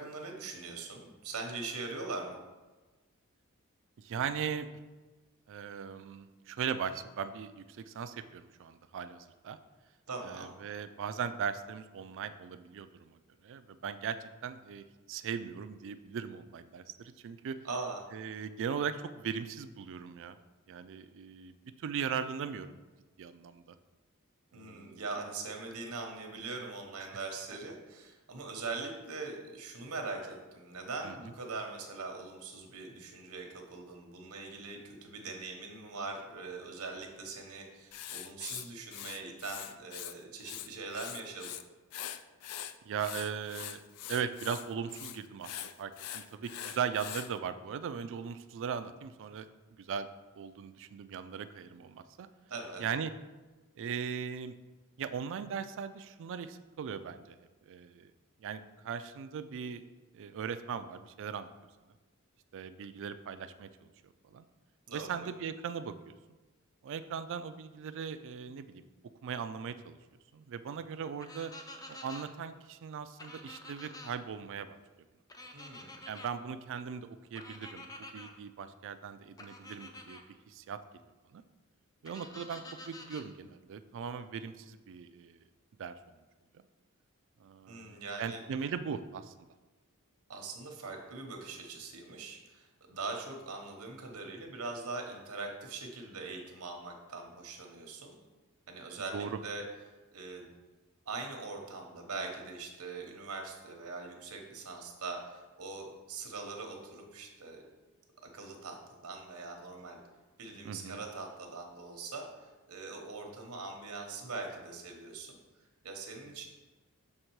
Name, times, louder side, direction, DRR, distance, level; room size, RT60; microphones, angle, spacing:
voice 1, 0.0-2.4 10.1-10.5 17.6-18.1 24.5-41.5 52.5-52.9 64.9-65.3 75.5-76.0 87.7-88.4 90.3-98.1 98.7-99.6 100.1-100.5 101.1-107.6 108.2-110.0 110.4-115.4 115.8-116.5, right 3 dB, 90° right, 3 dB, 1.0 m, -42 dB
voice 2, 4.0-4.7 5.5-9.6 10.2-14.2 14.4-17.6 18.1-20.4 20.7-22.8 23.2-23.8 24.5-25.0 31.0-31.1 42.9-43.8 44.1-50.1 50.4-52.3 52.8-53.1 53.8-54.5 55.0-57.4 57.6-58.1 58.4-59.8 60.1-61.5 62.5-64.5 64.9-66.1 66.8-68.8 69.2-70.0 70.3-71.5 71.9-74.8 76.1-80.2 80.5-80.8 81.3-81.4 82.0-85.4 85.8-86.0 86.5-86.6 87.4-89.3 99.1-99.4 110.6-111.0, right 7 dB, 60° right, 11 dB, 0.3 m, -39 dB
Writing, 37.9-40.1 40.4-41.6 41.9-47.3, left 11 dB, 90° left, 0.4 m, -43 dB
sound 1, 71.2-72.3 73.2-74.1 75.3-76.3 77.4-78.3 79.4-80.2 82.1-83.3, left 1 dB, 15° left, 0.5 m, -48 dB
6.5 x 3.6 x 4.6 m, 1.2 s
head